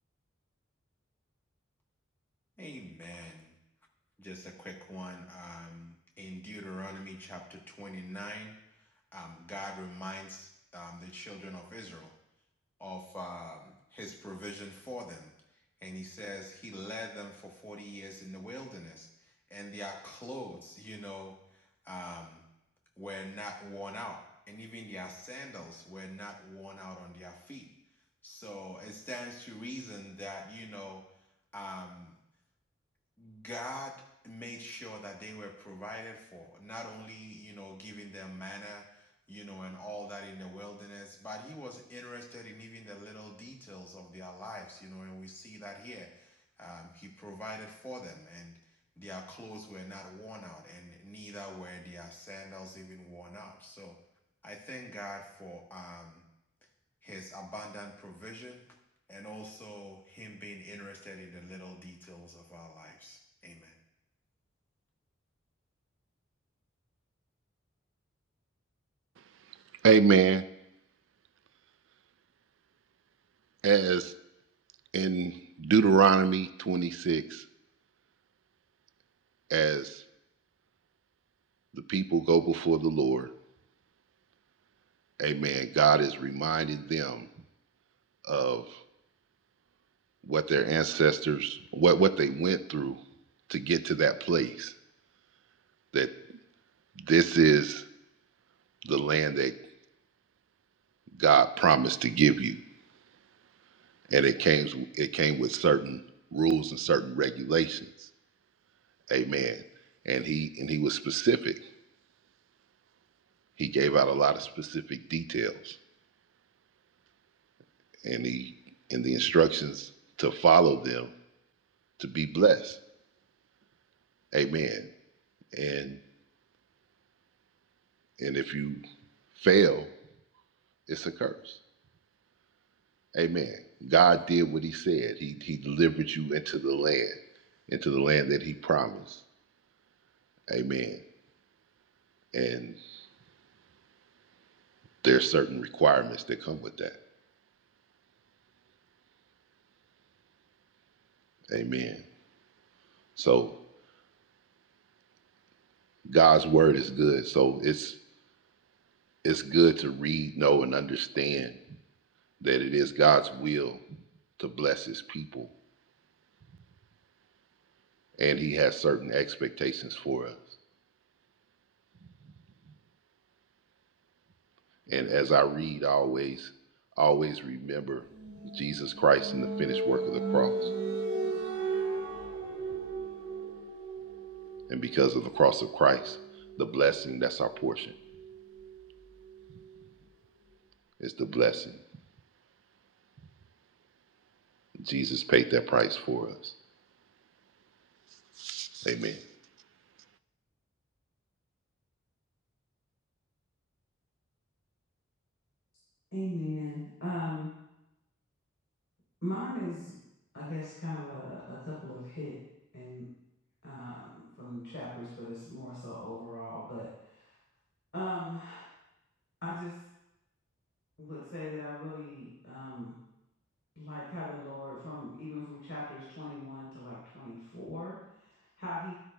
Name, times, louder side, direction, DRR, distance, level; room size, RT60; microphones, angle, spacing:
voice 1, 2.6-3.6 4.2-12.1 12.8-22.4 23.0-24.2 24.5-31.3 31.5-32.2 33.2-54.0 54.4-56.2 56.6-56.7 57.0-58.7 59.1-63.8, equal, 10° left, 0 dB, 1.2 m, -45 dB
voice 2, 69.8-70.4 73.6-74.1 74.9-77.4 79.5-80.0 81.7-83.3 85.2-87.3 88.3-88.8 90.3-93.0 93.5-94.7 95.9-96.1 97.0-97.8 98.8-99.5 101.2-102.6 104.1-106.0 106.3-107.9 109.1-109.6 110.1-111.5 113.6-115.8 118.0-118.5 118.9-119.9 120.2-121.1 122.0-122.8 124.3-124.9 125.5-126.0 128.2-128.8 129.4-129.9 130.9-131.6 133.1-137.1 137.7-139.2 140.5-141.0 142.3-143.1 145.0-146.9 151.5-152.0 153.2-153.5 156.0-157.9 159.2-161.6 162.4-163.8 164.4-165.5 168.2-170.4 174.9-176.5 177.0-178.0 178.5-180.7 184.7-186.2 186.6-187.9 191.0-191.8 194.8-196.5 198.4-199.2, right 6 dB, 75° right, 13 dB, 0.4 m, -26 dB
sound 1, 178.2-189.7, right 3 dB, 55° right, 1.2 m, -36 dB
voice 3, 206.1-207.5 209.2-210.0 210.3-212.4 212.7-213.0 213.6-217.4 217.9-218.7 219.4-219.8 221.0-223.0 223.8-228.9, left 1 dB, 60° left, -7 dB, 3.7 m, -40 dB
13.0 x 12.0 x 2.3 m, 0.88 s
head